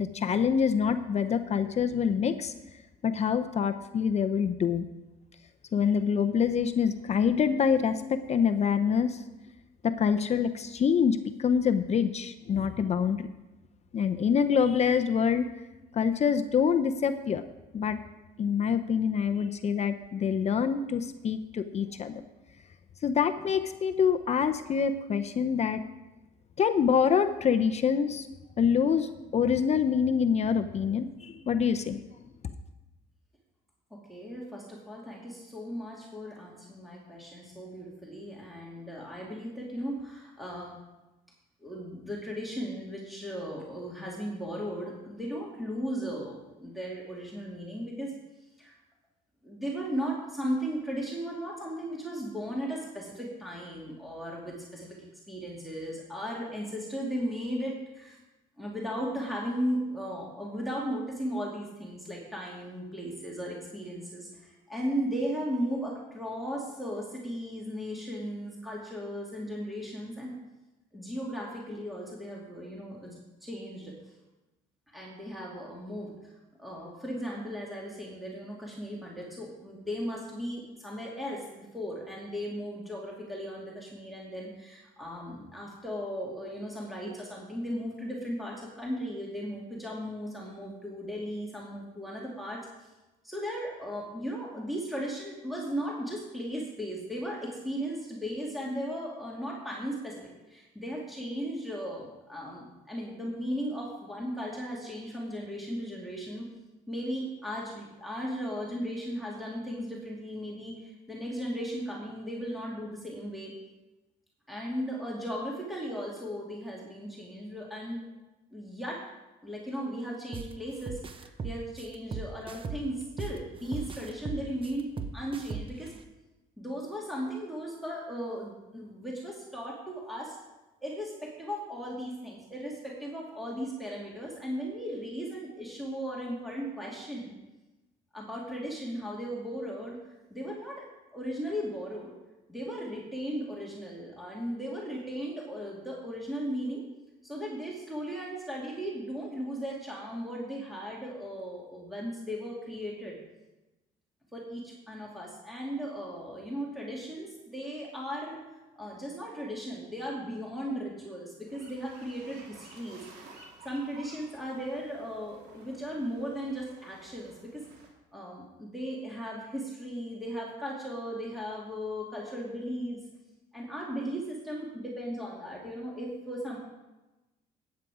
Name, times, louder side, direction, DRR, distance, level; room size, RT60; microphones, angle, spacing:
voice 1, 0.0-2.5 3.0-4.9 5.7-9.2 9.8-13.3 13.9-15.5 15.9-17.4 17.7-18.0 18.4-22.2 23.0-25.8 26.6-28.3 28.6-32.0, left 7 dB, 40° left, 9 dB, 0.7 m, -26 dB
voice 2, 33.9-40.8 41.6-48.1 48.6-48.8 49.4-58.2 58.6-70.3 70.9-73.9 74.9-76.1 76.6-92.9 93.2-106.5 106.9-113.5 114.5-118.0 118.5-119.0 119.4-125.9 126.6-130.4 130.8-137.3 138.1-140.8 141.1-142.1 142.5-146.8 147.2-153.2 154.3-158.4 158.8-163.0 163.6-167.6 168.1-173.0 173.5-176.6, equal, ahead, -4 dB, 2.6 m, -36 dB
sound 1, 120.3-120.5 120.9-123.4 123.7-125.9, right 5 dB, 30° right, 0.9 m, -37 dB
sound 2, 161.5-167.9, right 3 dB, 75° right, 2.8 m, -54 dB
14.0 x 9.5 x 4.9 m, 1.1 s
cardioid pair, 110°, 17 cm